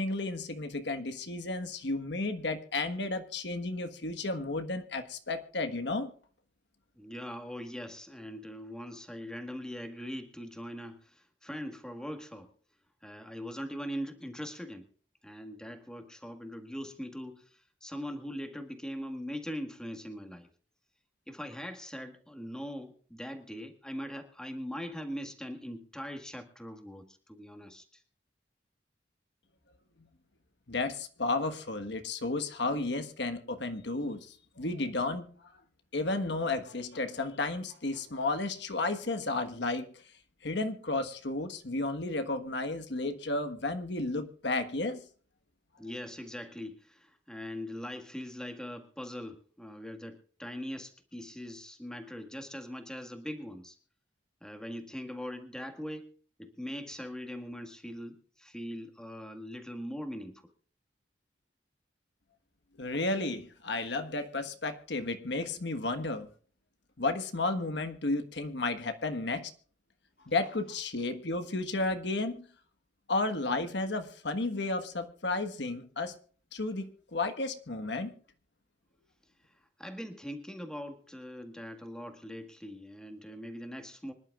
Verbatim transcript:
insignificant decisions you made that ended up changing your future more than expected, you know? Yeah, oh yes. And uh, once I randomly agreed to join a friend for a workshop uh, I wasn't even in- interested in. And that workshop introduced me to someone who later became a major influence in my life. If I had said no that day, I might have I might have missed an entire chapter of growth, to be honest. That's powerful. It shows how yes can open doors we didn't even know existed. Sometimes the smallest choices are like hidden crossroads we only recognize later when we look back, yes? Yes, exactly. And life feels like a puzzle uh, where the tiniest pieces matter just as much as the big ones. Uh, when you think about it that way, it makes everyday moments feel feel a little more meaningful. Really, I love that perspective. It makes me wonder what small movement do you think might happen next that could shape your future again? Or life has a funny way of surprising us through the quietest moment? I've been thinking about uh, that a lot lately, and uh, maybe the next moment.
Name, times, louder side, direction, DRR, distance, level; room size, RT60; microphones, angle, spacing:
voice 1, 0.0-6.1 30.7-35.3 35.9-40.0 40.4-45.0 62.8-66.3 67.0-69.5 70.3-72.5 73.1-76.2 76.5-78.1, left 2 dB, 70° left, 7 dB, 1.4 m, -33 dB
voice 2, 7.0-12.5 13.0-14.9 15.2-20.5 21.3-28.0 45.8-53.8 54.4-60.5 79.4-84.1, equal, 5° left, 5 dB, 1.7 m, -41 dB
25.5 x 11.0 x 2.4 m, 0.43 s
head